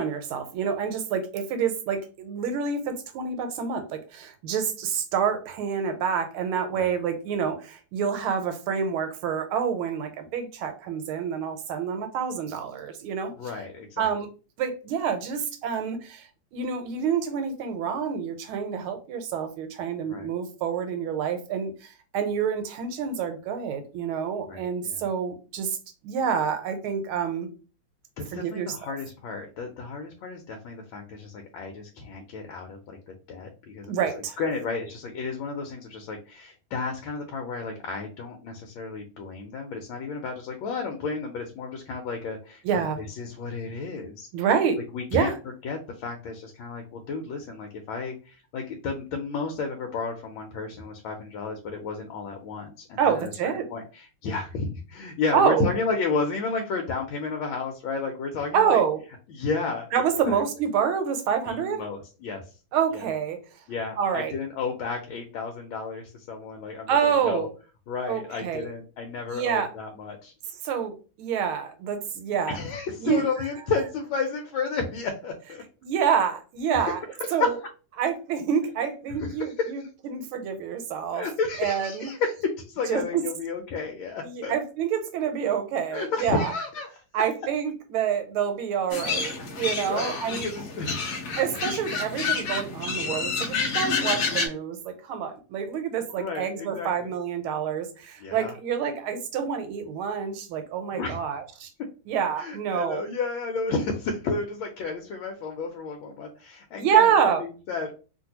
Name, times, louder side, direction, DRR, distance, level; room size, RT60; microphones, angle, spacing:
voice 1, 0.0-13.3 14.0-14.3 14.6-16.2 16.5-25.8 26.0-27.5 28.3-28.7 33.9-34.4 42.6-43.0 44.3-44.8 45.1-45.3 53.0-53.6 55.3-55.7 58.5-59.0 59.9-61.8 62.7-63.4 64.0-64.3 66.9-67.5 68.1-68.7 69.3-69.7 70.6-72.6 73.0-73.2 75.8-77.0 77.3-77.6 78.0-81.2 81.6-82.1 82.9-83.2 84.2-86.5 87.1-90.5 91.4-101.7 102.1-103.0 106.8-107.4, right 7 dB, 80° right, 7 dB, 1.4 m, -27 dB
voice 2, 13.3-14.1 20.0-20.3 24.5-25.0 28.2-42.6 43.0-44.3 44.8-45.3 45.6-58.8 59.3-59.9 60.2-60.4 61.5-62.5 62.9-63.1 63.7-67.5 67.9-70.3 72.5-75.6 76.7-76.8 77.2-77.5 79.1-79.9 81.1-84.5 85.9-87.0 88.9-89.1 89.6-91.4 94.0-94.2 96.2-97.1 98.2-98.6 100.9-101.2 102.4-107.9, left 4 dB, 75° left, 4 dB, 1.3 m, -32 dB
sound 1, 88.9-94.5, left 4 dB, 60° left, 0.9 m, -29 dB
3.1 x 2.6 x 2.8 m, 0.34 s
omnidirectional pair, 2.3 m